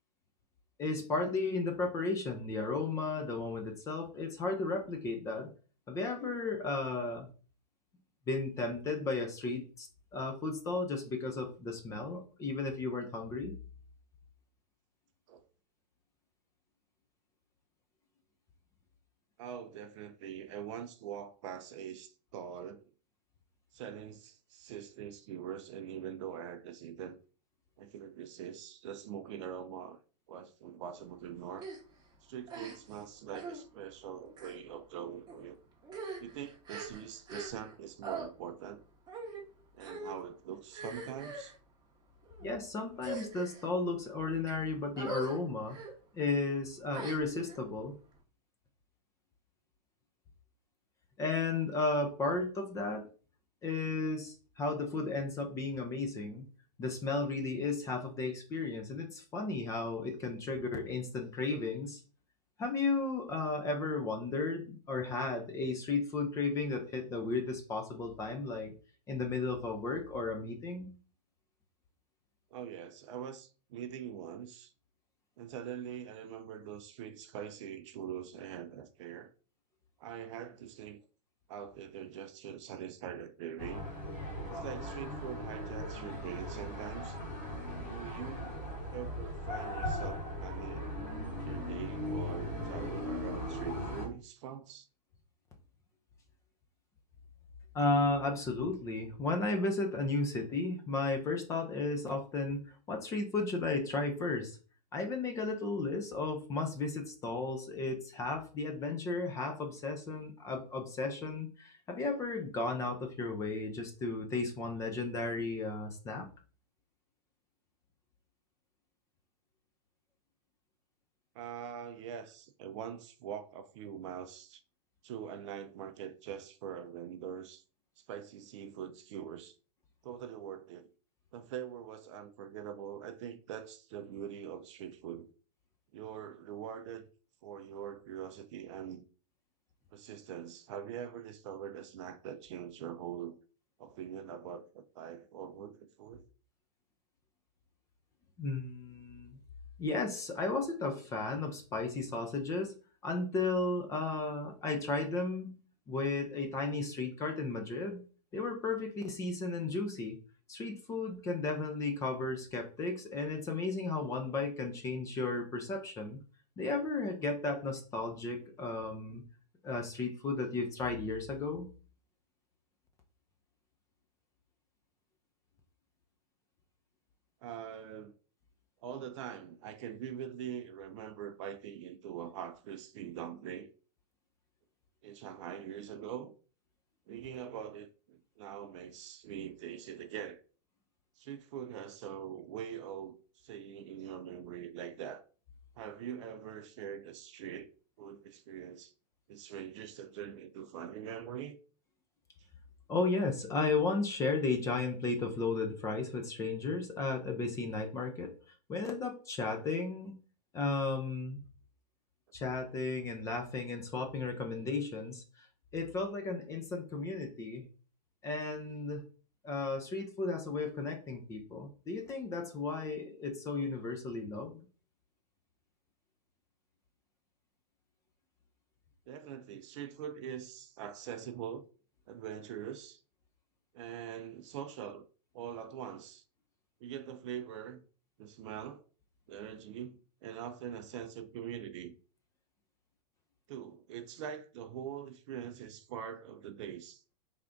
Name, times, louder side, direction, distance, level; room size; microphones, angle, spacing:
voice 1, 0.8-5.5 5.9-7.3 8.3-13.5 42.4-45.8 46.1-48.0 51.2-53.1 53.6-56.5 56.8-62.0 62.6-68.7 69.1-70.9 97.7-104.6 104.9-116.3 148.4-149.4 149.8-152.7 153.0-155.6 155.9-158.0 158.3-160.2 160.5-166.2 166.6-169.3 169.6-171.7 202.9-208.3 208.7-210.1 210.5-211.4 212.3-215.5 215.7-217.6 218.2-219.0 219.4-224.6, left 3 dB, 15° left, 0.5 m, -34 dB
voice 2, 19.4-22.8 23.7-27.2 27.8-30.0 30.3-31.7 32.2-35.6 36.2-38.8 39.7-41.5 72.5-74.7 75.4-79.3 80.0-81.0 81.5-83.8 84.5-87.2 87.9-88.5 88.9-90.9 91.4-94.9 121.3-124.6 125.0-127.6 128.0-129.6 130.0-130.9 131.3-135.3 135.9-137.0 137.4-139.0 139.9-143.4 143.8-146.2 177.4-178.1 178.8-183.7 185.0-186.4 187.1-190.4 191.2-195.2 195.8-197.7 198.0-198.9 199.3-201.6 229.1-231.7 232.1-233.0 233.7-235.0 235.3-236.2 236.8-237.8 238.2-238.8 239.3-241.9 243.5-247.0, right 9 dB, 45° right, 0.4 m, -43 dB
sound 1, 31.6-31.8 32.5-33.0 33.3-33.6 34.3-34.6 35.3-35.4 35.8-37.7 38.0-38.3 39.1-39.4 39.8-40.2 40.7-41.5 42.2-42.5 43.0-43.7 44.2-44.5 45.0-45.4 45.7-45.9 46.9-47.6, right 3 dB, 20° right, 0.8 m, -42 dB
sound 2, 83.6-94.1, left 1 dB, 35° left, 1.4 m, -38 dB
3.4 x 2.4 x 3.6 m
hypercardioid pair, 135°, 21 cm